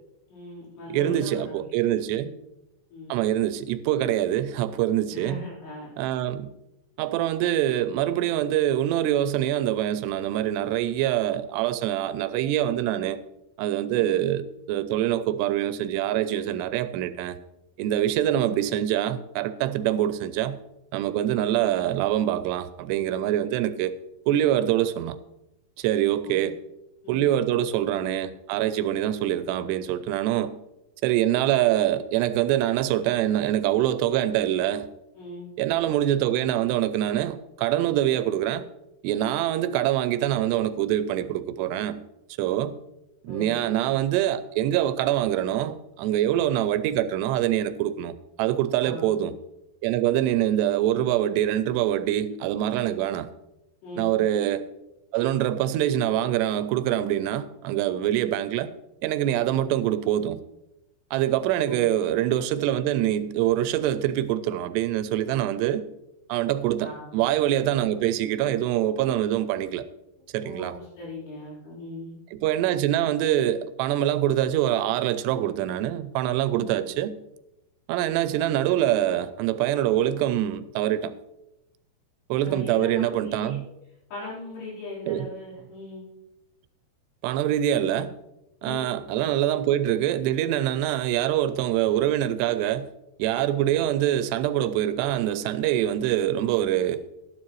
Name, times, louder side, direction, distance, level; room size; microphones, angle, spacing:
voice 1, 0.3-1.6 1.9-2.4 2.9-3.2 5.1-6.0 13.8-14.1 26.2-26.5 27.0-27.3 35.2-35.5 43.3-43.5 48.8-49.2 53.8-54.2 59.2-59.5 61.6-61.9 66.8-67.3 70.4-72.2 76.5-76.8 82.4-83.6 84.1-86.1 88.6-88.9, left 2 dB, 85° left, 6.5 m, -39 dB
voice 2, 0.9-2.3 3.1-5.4 6.0-6.5 7.0-13.2 13.6-17.4 17.8-20.6 20.9-23.9 24.3-25.2 25.8-26.6 27.1-30.5 31.0-34.9 35.6-38.6 39.0-42.0 42.4-42.8 43.2-49.4 49.8-53.3 54.0-54.7 55.1-58.7 59.0-60.4 61.1-65.8 66.3-69.9 70.3-70.8 72.3-77.2 77.9-81.1 82.3-83.6 85.1-85.3 87.2-88.1 88.6-92.9 93.2-97.0, right 12 dB, 85° right, 2.7 m, -24 dB
12.5 x 11.5 x 3.1 m
omnidirectional pair, 4.8 m